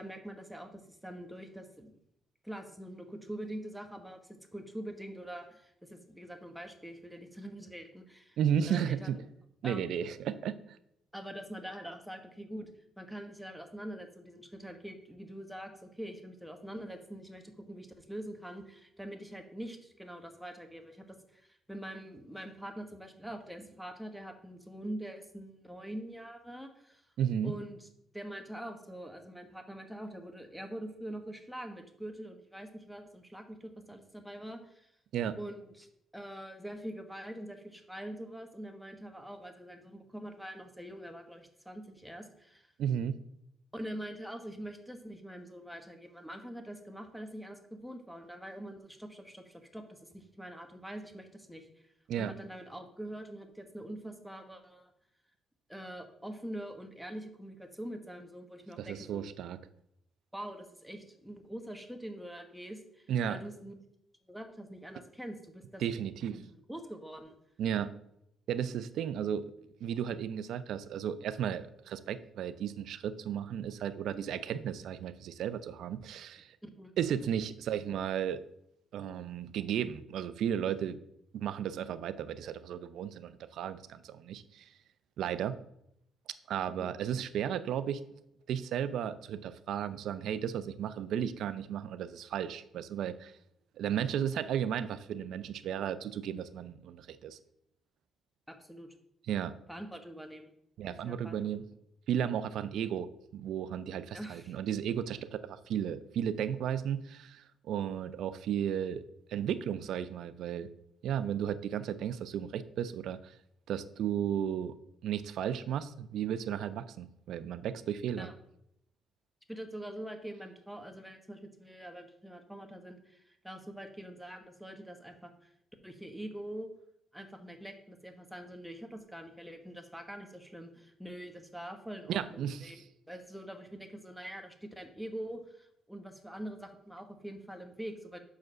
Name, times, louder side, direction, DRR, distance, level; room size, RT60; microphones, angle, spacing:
voice 1, 0.0-1.9 2.4-9.2 9.6-10.1 11.1-12.7 13.0-27.0 27.4-27.9 28.1-34.9 35.4-35.9 36.1-42.7 43.7-51.7 52.2-54.8 55.7-59.4 60.3-63.7 64.3-65.8 66.3-67.4 76.6-76.9 86.7-86.9 98.5-98.9 99.7-100.5 101.0-101.4 104.1-104.6 118.1-118.3 119.5-125.3 125.8-126.7 127.1-138.2, right 1 dB, ahead, 5 dB, 1.2 m, -44 dB
voice 2, 8.4-9.2 9.6-10.6 27.2-27.5 35.1-35.4 42.8-43.2 52.1-52.3 58.8-59.6 63.1-63.4 65.8-66.4 67.6-67.9 68.5-69.5 69.8-76.6 77.0-78.4 78.9-81.0 81.3-84.7 85.2-85.6 86.5-88.0 88.5-93.3 93.8-97.4 99.3-99.5 100.8-101.6 102.1-110.7 111.0-113.3 113.7-114.7 115.0-118.3 132.1-132.8, right 9 dB, 75° right, 13 dB, 0.5 m, -34 dB
6.1 x 4.8 x 6.3 m, 0.76 s
cardioid pair, 90°, 0 cm